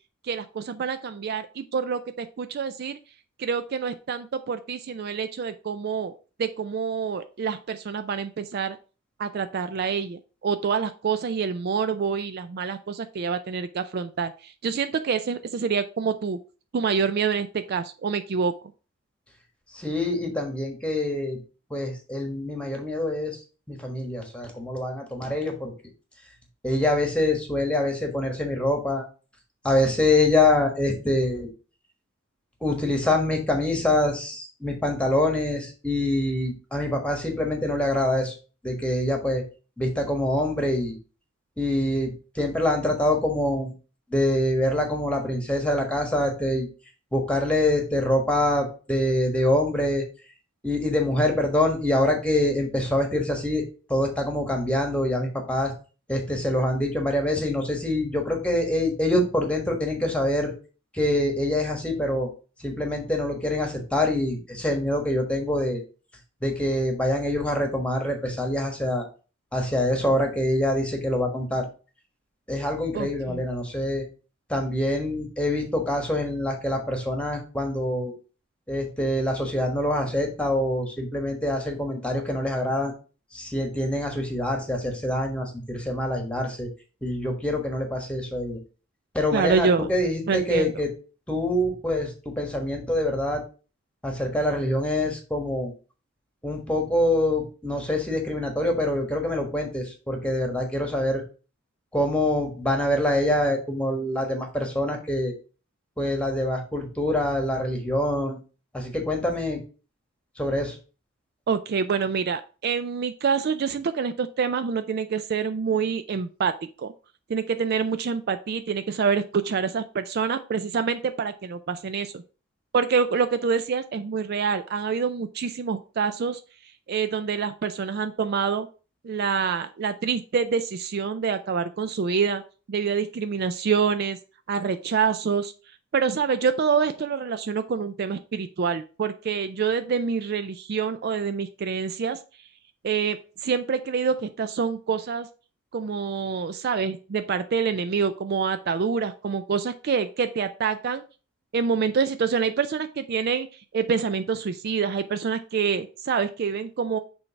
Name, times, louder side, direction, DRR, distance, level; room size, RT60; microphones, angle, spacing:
voice 1, 0.2-3.0 3.4-6.1 6.4-8.8 9.2-16.4 16.7-18.5 72.9-73.4 89.3-89.9 90.3-90.7 111.5-116.5 116.8-116.9 117.3-122.2 122.7-126.4 126.9-128.7 129.0-132.4 132.7-134.2 134.5-135.5 135.9-142.2 142.8-145.3 145.7-151.0 151.5-157.0, right 6 dB, 50° right, 10 dB, 0.3 m, -26 dB
voice 2, 19.7-21.4 21.7-23.4 23.7-25.7 26.6-29.0 29.6-31.5 32.6-38.3 38.6-39.4 39.8-41.0 41.6-43.7 44.1-46.7 47.1-50.0 50.6-53.6 53.9-55.7 56.1-60.5 60.9-62.3 62.6-65.8 66.4-69.0 69.5-71.7 72.5-74.0 74.5-78.1 78.7-82.9 83.3-86.7 87.0-88.6 89.1-90.9 91.3-93.4 94.0-95.7 96.4-101.2 101.9-105.3 106.0-108.4 108.7-109.6 110.4-110.8, left 1 dB, 5° left, 2 dB, 1.3 m, -25 dB
6.2 x 3.3 x 4.7 m, 0.34 s
head